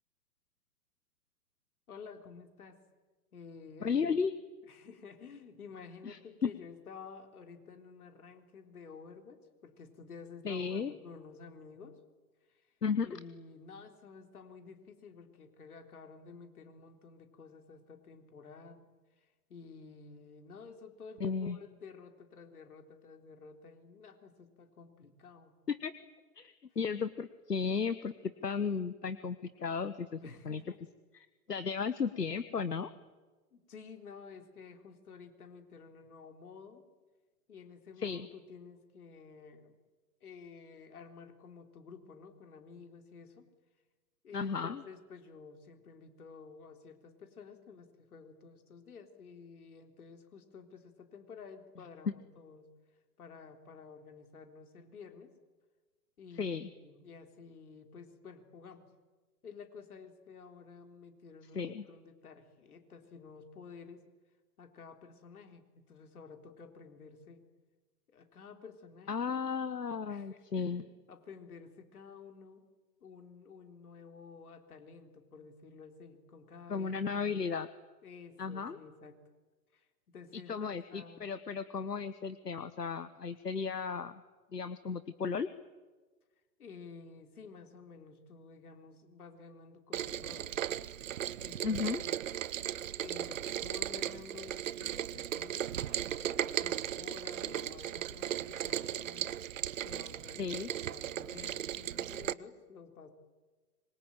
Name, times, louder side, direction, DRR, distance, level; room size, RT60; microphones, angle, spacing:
voice 1, 1.9-2.8 3.3-4.2 4.7-12.0 12.5-12.7 13.0-18.9 19.2-25.5 30.2-30.8 33.5-36.8 37.5-39.8 40.2-43.5 44.2-52.7 53.2-55.3 56.2-58.9 59.4-64.0 64.6-67.4 68.1-69.3 70.1-72.7 73.0-77.4 78.0-79.2 79.7-81.3 86.6-90.6 91.4-92.1 93.0-99.4 99.8-103.1, left 5 dB, 65° left, 5 dB, 4.0 m, -52 dB
voice 2, 3.8-4.3 6.0-6.5 10.4-10.9 12.8-13.1 21.2-21.6 25.7-25.9 26.3-28.1 28.4-30.6 31.5-32.9 38.0-38.3 44.3-44.8 52.1-52.2 56.3-56.7 61.5-61.8 69.1-70.8 76.7-77.7 78.4-78.8 80.5-84.2 84.5-85.5 91.6-92.0 100.4-100.7, left 5 dB, 80° left, 14 dB, 1.2 m, -34 dB
Rain, 89.9-102.3, right 11 dB, 55° right, 0.9 m, -37 dB
26.0 x 24.0 x 9.2 m, 1.3 s
figure-of-eight pair, 110°, 47 cm